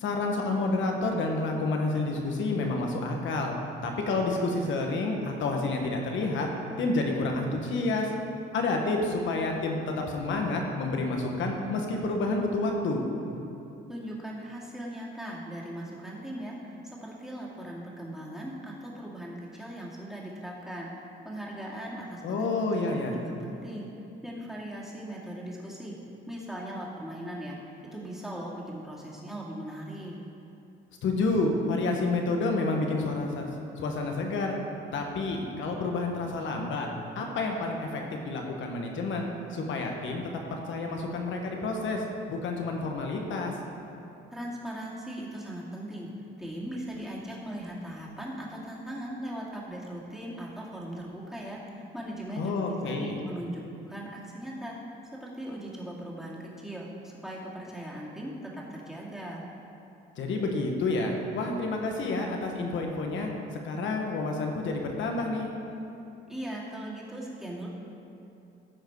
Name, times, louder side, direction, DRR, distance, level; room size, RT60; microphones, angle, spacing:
voice 1, 0.0-3.6 3.8-6.5 6.8-8.1 8.5-13.0 22.2-23.2 31.0-33.5 33.8-34.6 34.9-36.9 37.1-40.3 40.7-43.5 52.4-53.2 60.2-63.3 63.6-65.5, left 2 dB, 75° left, 2 dB, 1.3 m, -29 dB
voice 2, 13.9-22.5 22.8-23.9 24.2-26.0 26.3-30.2 44.3-46.1 46.4-54.8 55.0-59.5 66.3-67.7, right 1 dB, ahead, -5 dB, 2.1 m, -39 dB
13.5 x 5.0 x 4.7 m, 2.8 s
cardioid pair, 90°, 20 cm